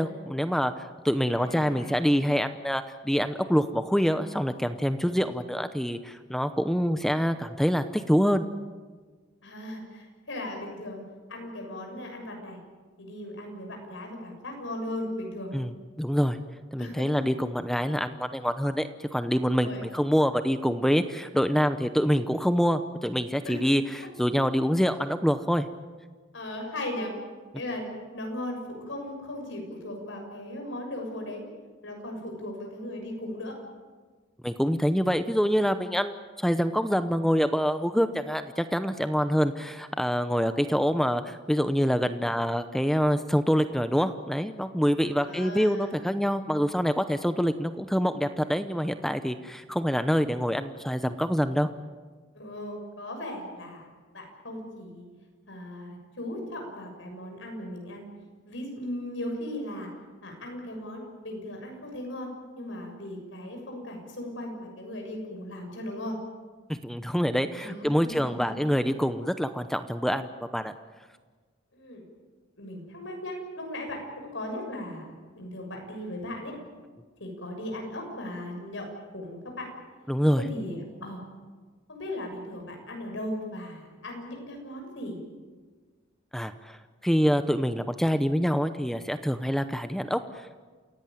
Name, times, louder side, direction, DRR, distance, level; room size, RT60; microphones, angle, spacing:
voice 1, 0.0-8.4 15.5-15.7 16.0-16.4 16.7-25.7 34.4-36.1 36.4-51.7 66.7-70.7 80.1-80.4 86.3-90.6, equal, ahead, 10 dB, 0.7 m, -26 dB
voice 2, 1.3-2.0 9.4-11.0 11.3-12.6 13.0-15.5 16.8-17.1 19.6-19.9 23.4-23.6 26.3-27.1 27.5-31.4 31.8-33.5 45.1-45.9 52.3-53.9 54.1-55.0 55.5-58.0 58.5-59.9 60.2-62.3 62.6-66.2 67.6-68.6 71.7-72.0 72.6-76.5 77.2-78.9 79.1-79.7 80.4-81.2 81.9-85.2, left 1 dB, 70° left, 2 dB, 6.9 m, -37 dB
28.5 x 17.0 x 9.2 m, 1.4 s
head